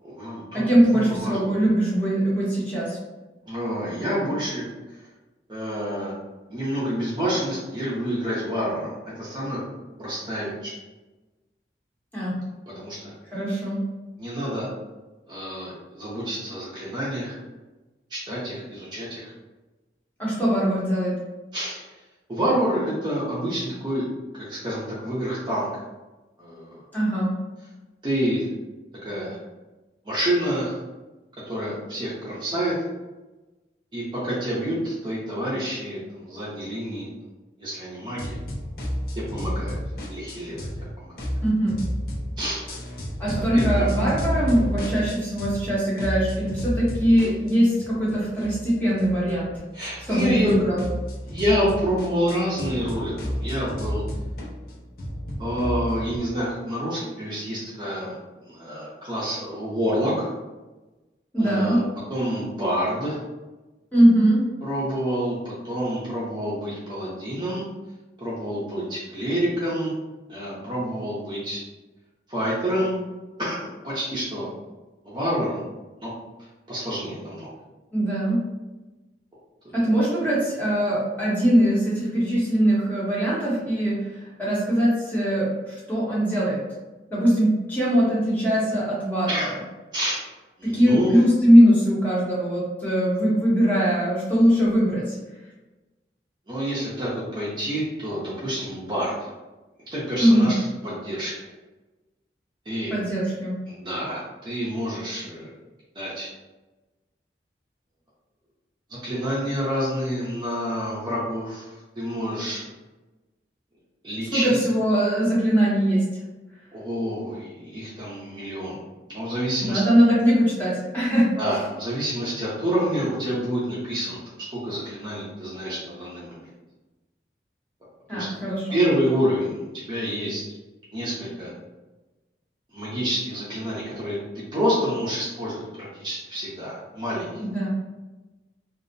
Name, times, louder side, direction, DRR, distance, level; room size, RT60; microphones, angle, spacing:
voice 1, 0.0-1.4 3.5-4.7 5.5-6.1 6.5-9.6 10.0-10.7 12.8-13.1 14.2-14.7 15.3-17.4 18.1-19.3 21.5-21.9 22.3-24.0 24.4-25.7 26.4-26.8 28.0-28.5 29.0-29.4 30.0-30.7 31.5-32.7 33.9-37.1 37.6-38.4 39.2-39.8 40.1-41.2 42.4-42.6 43.3-43.9 49.7-50.6 51.3-54.0 55.4-58.2 58.4-60.3 61.4-61.8 62.1-63.2 64.6-67.6 68.2-69.9 70.3-71.6 72.3-72.9 73.4-74.5 75.0-75.6 76.0-76.1 76.7-77.5 79.6-79.8 89.3-89.5 89.9-90.2 90.6-91.1 96.5-99.3 99.9-101.5 102.7-102.9 103.7-105.5 105.9-106.3 108.9-112.7 114.0-114.6 116.7-118.8 119.1-119.8 121.4-124.2 124.5-126.5 128.1-128.3 128.7-130.4 130.9-131.5 132.7-135.7 135.9-137.4, equal, 25° right, -8 dB, 0.5 m, -28 dB
voice 2, 0.5-3.0 12.1-12.4 13.3-13.8 20.2-21.1 26.9-27.4 41.4-41.8 43.2-49.6 50.1-50.8 61.3-61.9 63.9-64.5 77.9-78.4 79.7-86.6 87.1-89.5 90.6-95.2 100.2-100.5 102.9-103.5 114.3-116.1 119.6-121.3 128.1-128.8 137.4-137.7, equal, 10° left, -8 dB, 0.8 m, -21 dB
sound 1, 38.2-40.8 41.1-45.7 46.0-56.2, equal, 55° left, 0.4 m, -31 dB
2.5 x 2.0 x 2.5 m, 1.1 s
head